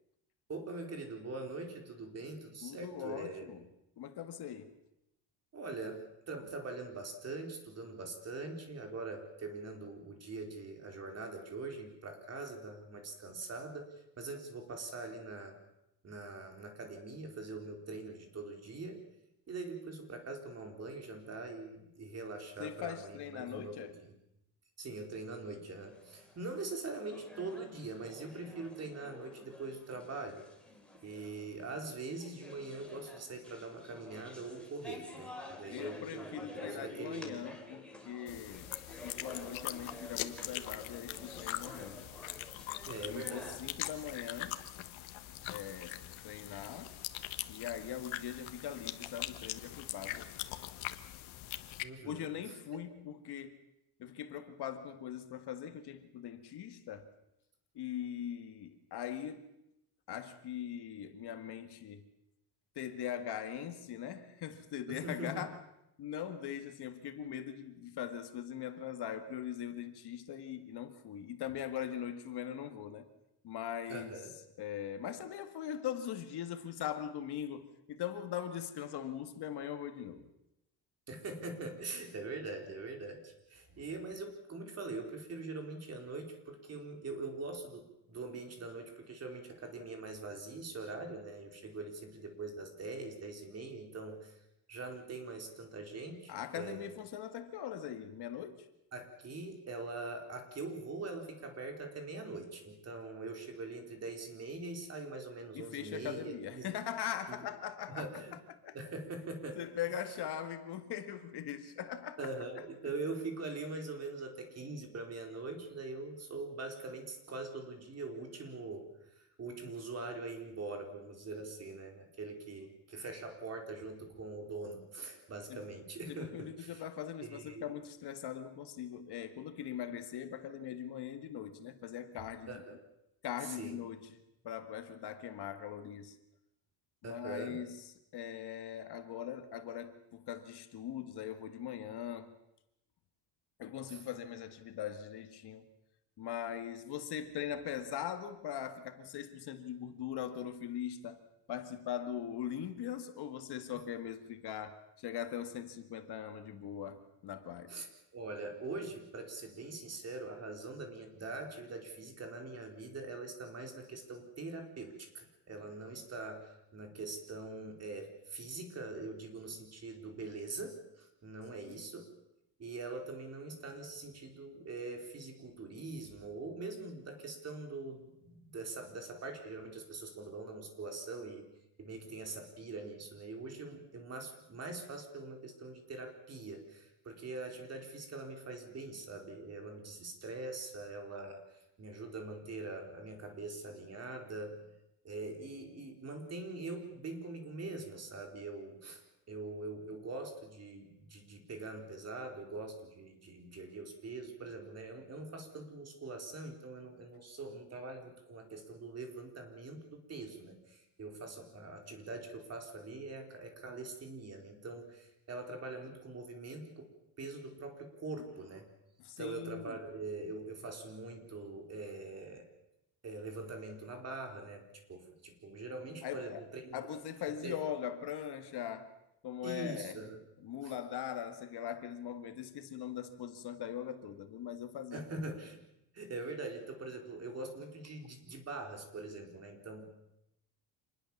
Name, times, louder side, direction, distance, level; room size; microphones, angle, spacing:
voice 1, 0.5-3.5 5.5-13.9 14.2-15.6 16.0-19.0 19.5-24.1 24.8-30.4 31.0-37.4 42.9-43.7 51.8-52.6 64.9-65.4 73.9-74.3 81.1-94.3 94.7-96.9 98.9-106.7 107.3-107.4 107.9-108.3 108.7-109.6 112.2-118.9 119.2-126.8 127.2-127.7 132.5-132.8 133.4-133.8 137.0-137.6 143.9-144.0 153.7-153.8 157.7-172.1 172.6-181.5 181.8-194.6 195.0-199.0 199.3-216.9 217.2-218.7 219.2-222.5 223.0-226.8 227.4-227.6 229.4-230.2 230.6-230.7 234.9-235.6 235.9-239.9, right 3 dB, 30° right, 4.2 m, -43 dB
voice 2, 2.6-3.6 4.0-4.7 22.6-23.9 35.7-42.1 43.1-44.7 45.5-47.0 47.5-50.3 52.0-53.6 54.0-57.1 57.8-59.4 60.1-62.0 62.8-65.6 66.0-73.1 73.4-74.1 74.6-80.3 96.3-98.7 105.5-108.1 108.5-108.8 109.6-112.3 125.5-125.7 126.1-132.6 133.2-136.2 137.0-137.8 138.1-142.3 143.6-145.7 146.2-151.2 151.5-157.9 171.5-171.8 219.0-219.8 226.0-226.4 226.7-228.9 229.2-230.0 230.4-235.0, left 10 dB, 55° left, 2.0 m, -41 dB
sound 1, 25.9-43.6, left 1 dB, ahead, 3.5 m, -51 dB
sound 2, 38.3-51.8, left 15 dB, 80° left, 1.6 m, -42 dB
27.0 x 20.5 x 7.3 m
cardioid pair, 155°, 47 cm